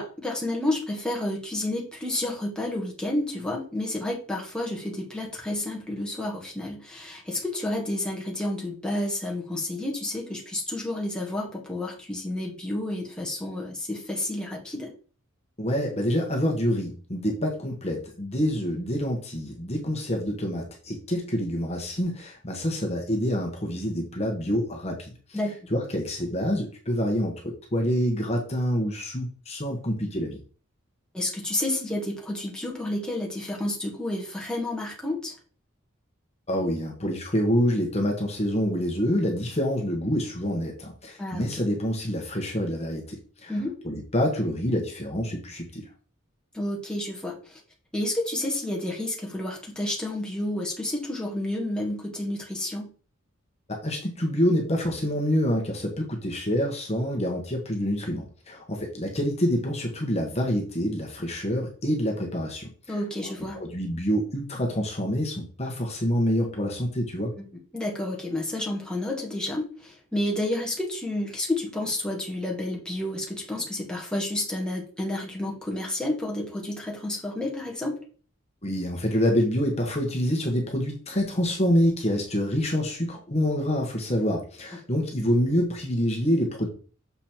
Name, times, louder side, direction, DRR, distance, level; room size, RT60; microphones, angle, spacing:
voice 1, 0.0-14.9 25.3-25.5 31.1-35.3 41.2-41.5 43.5-43.7 46.5-47.6 47.9-52.9 62.9-63.6 67.7-78.0, left 1 dB, 5° left, -1 dB, 1.6 m, -30 dB
voice 2, 15.6-25.4 25.7-30.4 36.5-43.5 43.8-45.9 53.7-63.0 63.5-67.3 78.6-86.7, equal, 30° left, 1 dB, 1.3 m, -27 dB
6.9 x 4.1 x 4.4 m, 0.38 s
head